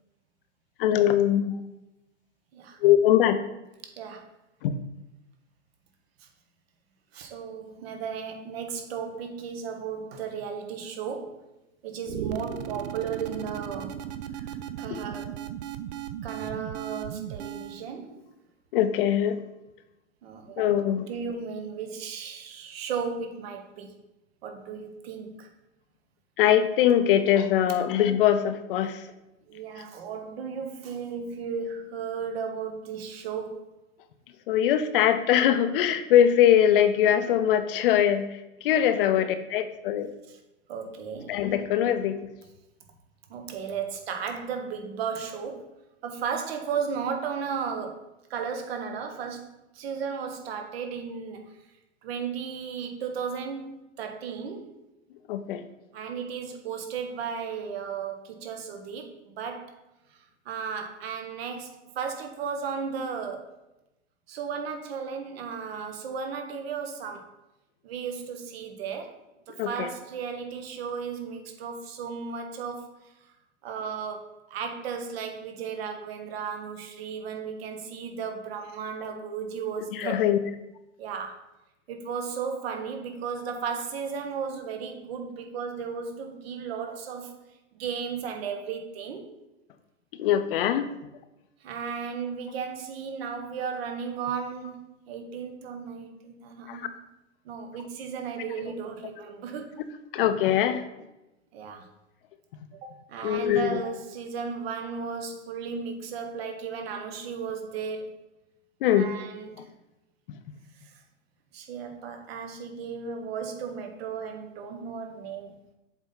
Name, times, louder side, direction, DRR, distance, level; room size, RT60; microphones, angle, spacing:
voice 1, 0.8-1.5 2.8-3.4 4.6-4.7 14.9-15.0 18.7-19.4 20.6-21.0 26.4-29.0 34.5-38.3 38.6-40.1 41.3-42.2 55.3-55.6 69.6-69.9 79.9-80.4 90.2-90.9 96.7-96.8 100.1-100.8 103.2-103.8 108.8-109.1, left 10 dB, 50° left, 10 dB, 0.7 m, -22 dB
voice 2, 7.1-11.4 11.8-14.0 14.3-14.5 14.8-15.4 16.2-18.2 20.2-23.9 24.4-25.5 29.5-33.7 38.7-38.9 40.3-40.4 40.7-41.5 43.3-45.7 46.0-48.0 48.3-51.5 52.0-54.7 55.9-59.7 60.4-63.6 64.3-67.3 67.8-69.2 69.5-72.9 73.6-80.3 81.0-81.4 81.9-87.4 87.7-89.3 91.6-97.1 97.4-99.8 101.5-101.9 102.7-108.1 108.9-109.6 111.5-115.6, right 6 dB, 55° right, 5 dB, 1.2 m, -35 dB
sound 1, 12.0-17.8, right 10 dB, 40° right, 0.4 m, -36 dB
7.2 x 4.2 x 3.9 m, 0.95 s
hypercardioid pair, 125°, 37 cm